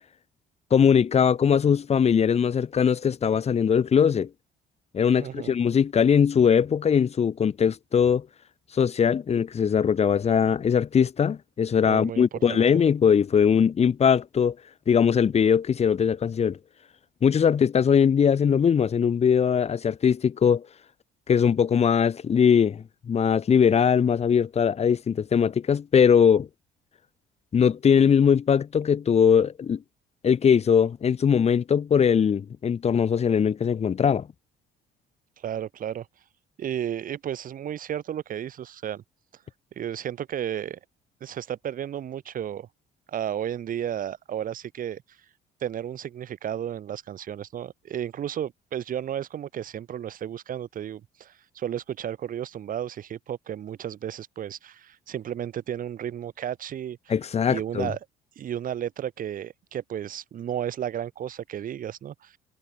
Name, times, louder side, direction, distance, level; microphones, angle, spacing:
voice 1, 0.7-4.3 4.9-8.3 8.7-14.5 14.9-16.6 17.2-20.6 21.3-26.5 27.5-29.8 30.2-34.3 57.1-57.9, left 7 dB, 40° left, 2.7 m, -21 dB
voice 2, 5.2-5.5 11.8-12.6 35.4-36.1 36.6-39.0 39.7-40.8 41.2-42.7 43.1-45.0 45.6-57.1 57.5-58.0 58.3-62.4, right 10 dB, 55° right, 5.2 m, -33 dB
cardioid pair, 110°, 17 cm